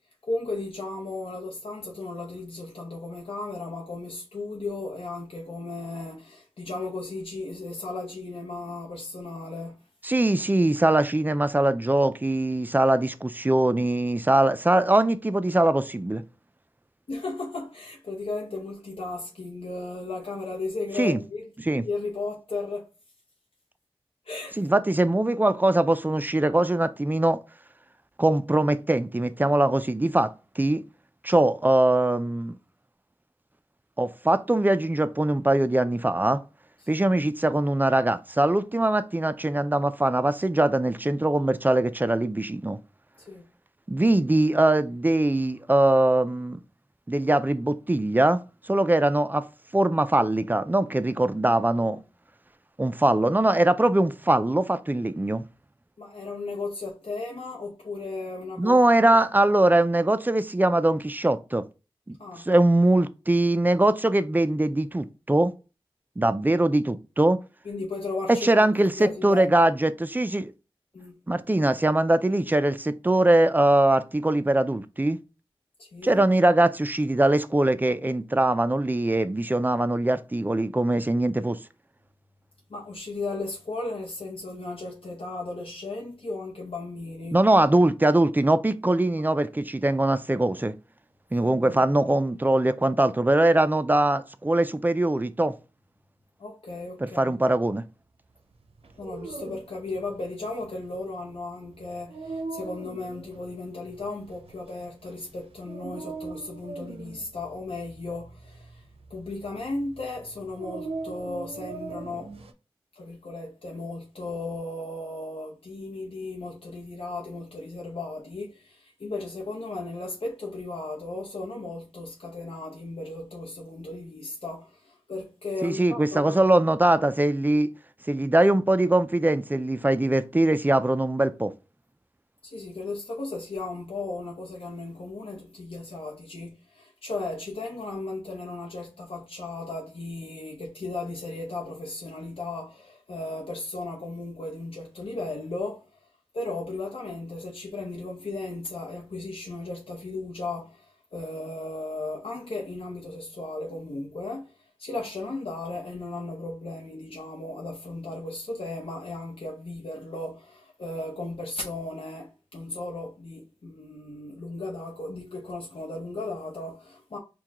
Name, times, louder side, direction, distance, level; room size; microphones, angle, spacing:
voice 1, 0.2-9.7 17.1-21.5 21.8-22.9 24.2-24.7 31.3-31.5 36.9-37.2 43.3-43.5 51.8-52.0 56.0-58.8 62.2-62.4 67.6-68.5 68.9-69.6 70.9-71.1 75.8-76.2 82.7-87.4 91.4-92.2 96.4-97.4 99.0-108.8 109.1-112.3 112.9-126.4 132.4-146.0 146.3-167.2, left 2 dB, 70° left, 0.8 m, -35 dB
voice 2, 10.0-16.2 21.0-21.2 21.6-21.8 24.6-27.4 28.2-30.8 31.2-32.6 34.0-36.4 36.9-42.8 43.9-46.6 47.1-49.4 49.7-52.0 52.8-55.4 58.6-61.6 62.1-62.2 62.5-65.5 66.2-67.4 68.3-70.5 71.3-75.2 76.0-81.6 87.3-90.7 91.3-95.5 97.0-97.8 125.6-127.7 128.1-131.5, right 1 dB, 20° right, 0.4 m, -22 dB
Dog, 98.8-112.5, right 3 dB, 80° right, 0.6 m, -40 dB
4.6 x 2.3 x 3.5 m
cardioid pair, 45°, 10 cm